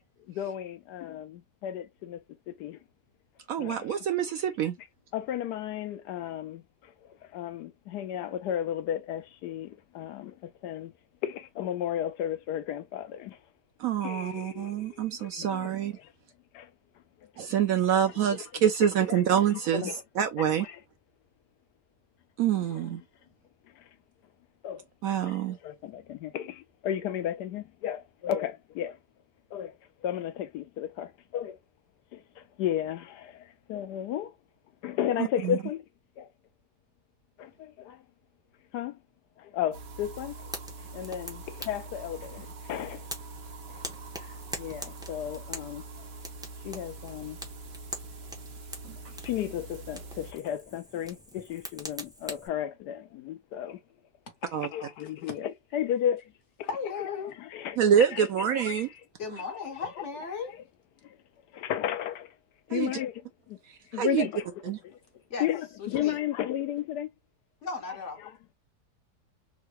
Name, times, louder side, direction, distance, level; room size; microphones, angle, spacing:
voice 1, 0.3-2.8 3.6-4.1 5.1-10.9 11.2-13.4 14.0-16.1 16.5-17.3 17.9-18.0 18.3-18.4 19.1-20.0 20.4-20.8 22.7-22.8 23.6-24.0 24.6-24.9 25.2-29.0 29.5-31.6 32.1-34.4 34.8-35.9 36.2-36.3 37.4-38.1 38.7-39.0 39.4-40.5 40.8-43.1 43.7-43.8 44.1-46.0 46.6-47.4 49.0-53.8 54.4-56.3 56.6-56.7 57.0-59.0 59.5-60.0 60.4-60.5 61.0-61.2 61.5-62.4 62.7-63.6 63.9-67.1 68.2-68.5, left 10 dB, 75° left, 1.1 m, -34 dB
voice 2, 3.5-4.7 13.8-16.0 17.4-19.8 20.2-20.7 22.4-23.0 25.0-25.6 35.4-35.6 48.8-48.9 54.5-54.7 57.8-58.9 62.7-62.9 63.7-64.2 64.7-64.8, right 9 dB, 70° right, 0.9 m, -26 dB
sound 1, 39.7-50.3, right 3 dB, 85° right, 1.4 m, -44 dB
Fire, 40.0-52.5, equal, 5° right, 0.4 m, -45 dB
voice 3, 56.7-57.3 59.2-60.6 65.3-65.5 65.8-66.2 67.6-68.2, left 5 dB, 50° left, 1.0 m, -36 dB
3.7 x 2.1 x 2.9 m
omnidirectional pair, 1.8 m